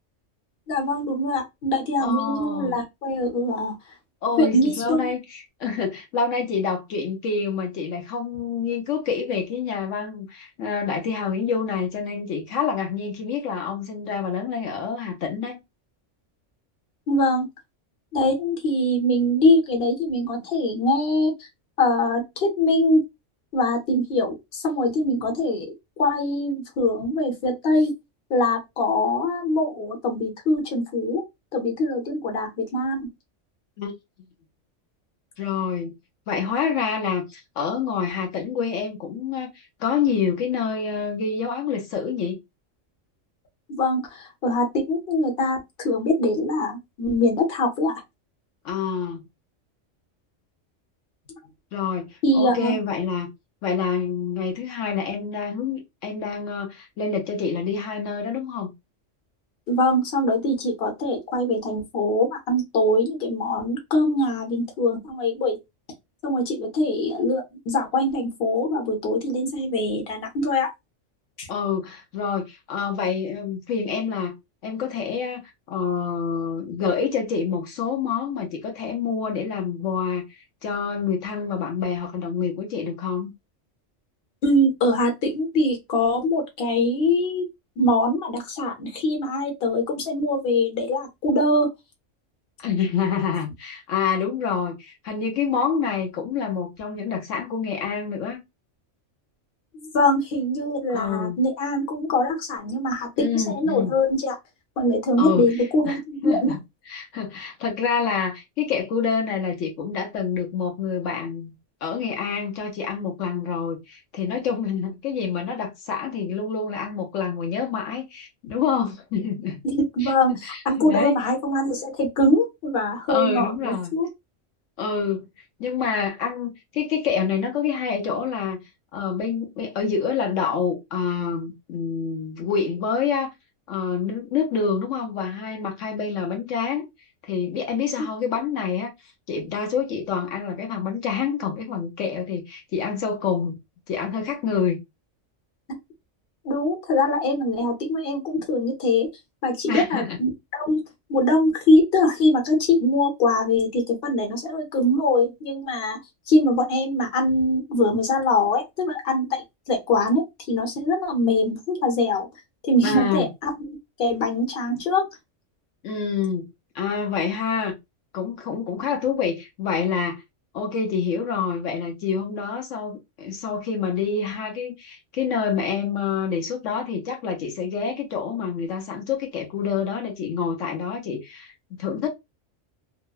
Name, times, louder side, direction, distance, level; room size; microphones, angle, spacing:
voice 1, 0.7-3.7 4.4-5.1 17.1-17.5 18.1-21.5 21.8-23.0 23.5-25.7 26.0-27.9 28.3-31.2 31.5-33.1 43.7-47.9 52.2-52.8 59.7-65.6 66.2-70.7 71.4-71.5 84.4-87.5 87.8-91.7 99.7-104.4 104.8-106.5 119.6-124.1 146.4-149.1 149.4-150.8 151.1-156.0 156.3-162.3 162.7-163.5 164.0-165.0, left 1 dB, 55° left, 0.9 m, -23 dB
voice 2, 2.0-2.8 4.2-15.6 33.8-33.9 35.4-35.9 36.3-42.4 48.6-49.2 51.7-53.3 53.6-58.7 71.5-74.4 74.6-80.2 80.6-83.3 92.6-98.4 100.9-101.4 103.2-103.9 105.2-105.5 105.8-106.6 106.9-111.5 111.8-119.6 120.0-121.1 123.1-123.9 124.8-125.2 125.6-128.6 128.9-133.3 133.7-136.9 137.3-138.9 139.3-143.6 143.9-144.8 149.7-150.2 162.8-163.3 165.8-166.5 166.7-167.7 168.1-170.2 170.5-181.5 181.8-182.1, left 6 dB, 80° left, 1.0 m, -27 dB
2.8 x 2.0 x 2.2 m
omnidirectional pair, 1.3 m